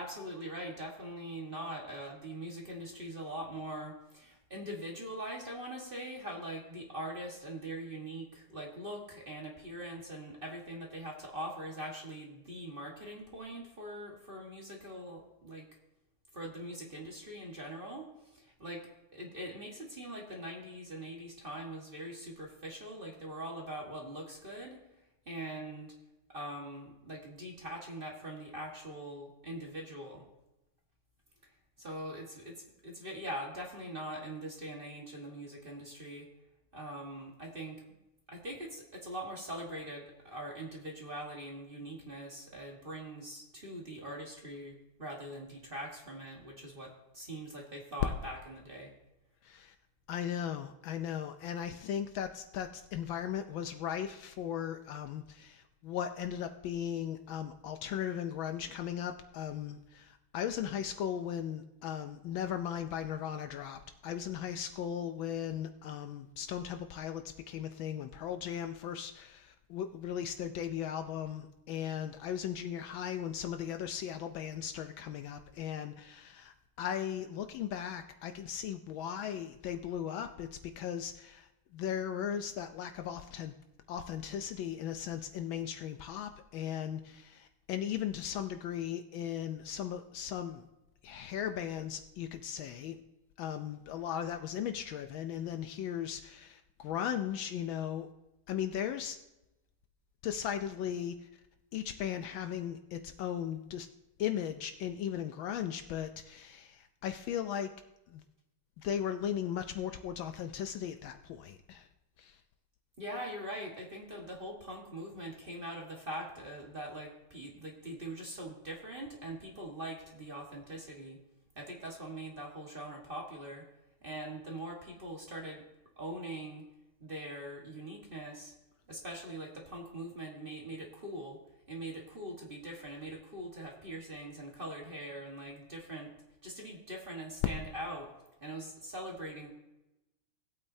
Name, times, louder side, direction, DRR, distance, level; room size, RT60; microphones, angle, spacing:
voice 1, 0.0-15.6 16.3-18.1 18.3-18.8 19.1-24.8 25.3-25.9 26.3-30.2 31.8-32.5 32.8-36.2 36.7-37.8 38.3-48.9 113.0-121.2 121.5-123.6 124.0-125.6 126.0-126.6 127.0-128.5 128.9-131.4 131.7-136.1 136.4-138.1 138.4-139.5, right 1 dB, 30° right, -1 dB, 1.4 m, -42 dB
voice 2, 49.4-49.7 50.1-80.5 80.8-83.5 83.9-90.6 91.0-93.0 93.4-98.1 98.5-99.2 100.2-101.2 101.7-103.9 104.2-107.7 108.1-108.2 108.8-111.9 112.2-112.4, left 9 dB, 75° left, 8 dB, 1.3 m, -37 dB
18.0 x 8.6 x 2.7 m, 0.94 s
omnidirectional pair, 2.4 m